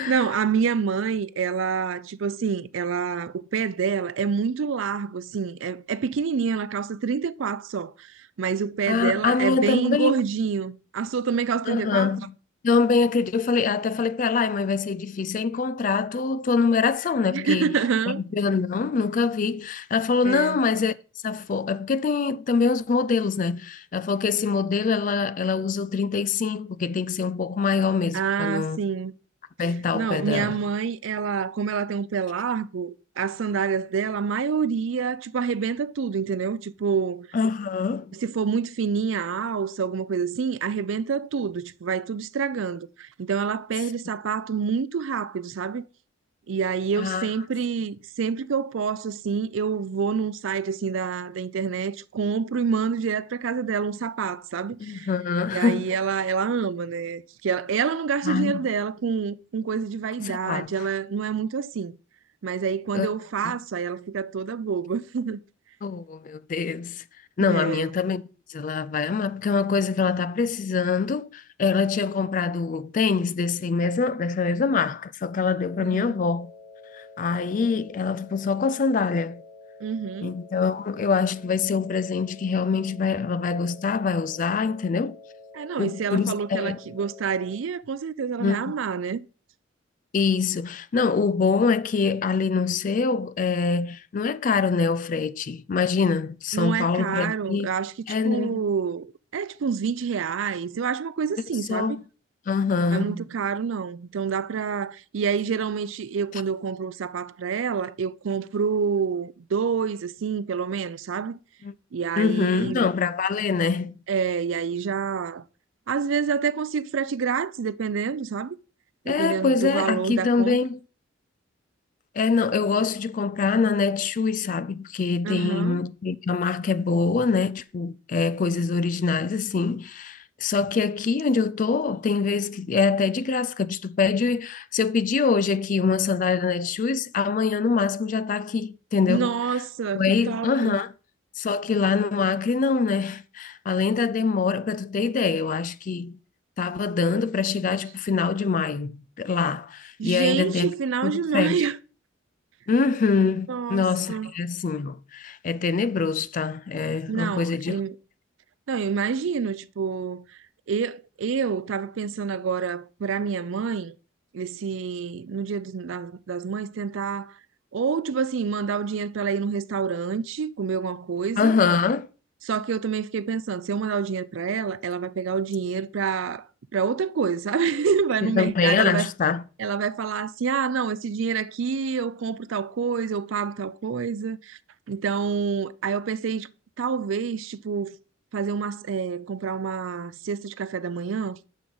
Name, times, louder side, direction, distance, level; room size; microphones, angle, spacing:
voice 1, 0.1-8.1 8.4-12.1 17.3-18.2 20.2-20.6 28.1-29.1 29.9-37.3 38.2-45.8 46.5-55.1 55.5-62.0 62.4-65.4 67.4-67.9 75.8-76.2 79.8-80.3 85.5-89.3 96.5-97.9 98.2-102.0 102.9-111.4 111.9-112.8 114.1-115.4 115.9-118.6 119.1-120.6 125.2-125.8 139.1-140.8 150.0-151.8 153.5-154.3 157.1-158.0 158.7-160.2 160.7-163.9 164.3-167.3 167.7-171.6 172.5-176.5 176.7-179.1 179.6-184.6 184.9-186.5 186.8-188.0 188.3-191.4, right 6 dB, 75° right, 0.4 m, -27 dB
voice 2, 8.9-10.1 11.7-12.3 12.6-17.7 18.1-21.0 21.2-28.8 29.6-30.6 37.3-38.2 47.0-47.3 54.8-55.9 58.2-58.5 60.2-60.7 62.9-63.1 63.4-63.5 65.8-67.0 67.4-68.2 68.5-76.5 76.9-79.4 80.2-85.2 85.8-86.8 88.4-88.7 90.1-97.7 98.1-98.6 101.7-102.0 102.5-103.2 111.6-111.7 112.2-114.0 119.1-120.8 122.1-139.4 139.9-140.9 141.4-146.2 146.6-150.7 151.0-151.6 152.7-157.8 171.4-172.1 178.2-179.4, left 5 dB, 40° left, 0.3 m, -24 dB
sound 1, 75.6-87.6, left 3 dB, 15° left, 1.3 m, -48 dB
9.4 x 6.3 x 3.9 m
head